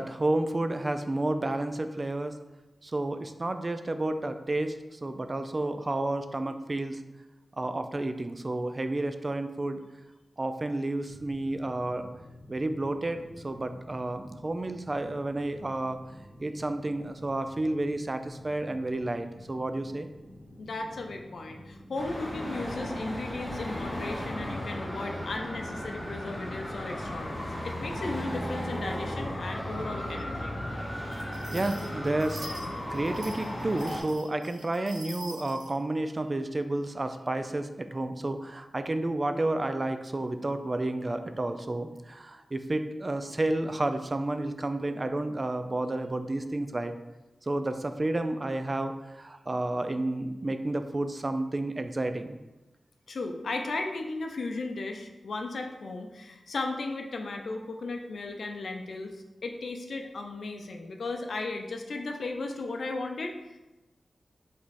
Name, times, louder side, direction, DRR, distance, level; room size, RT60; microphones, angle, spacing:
voice 1, 0.0-2.3 2.8-7.0 7.6-9.8 10.4-12.1 12.5-16.0 16.4-20.1 31.5-32.5 32.9-46.9 47.5-52.4, right 2 dB, 40° right, 9 dB, 0.3 m, -31 dB
sound 1, 11.1-27.1, left 1 dB, 55° left, 0.9 m, -50 dB
voice 2, 20.6-30.6 53.1-63.3, left 3 dB, 75° left, 4 dB, 0.5 m, -36 dB
Traffic noise roadway noise, 22.0-34.0, equal, 25° left, 1.0 m, -35 dB
sound 2, 31.3-35.7, equal, 70° right, 1.5 m, -45 dB
3.5 x 2.9 x 4.1 m, 1.1 s
cardioid pair, 55°, 0 cm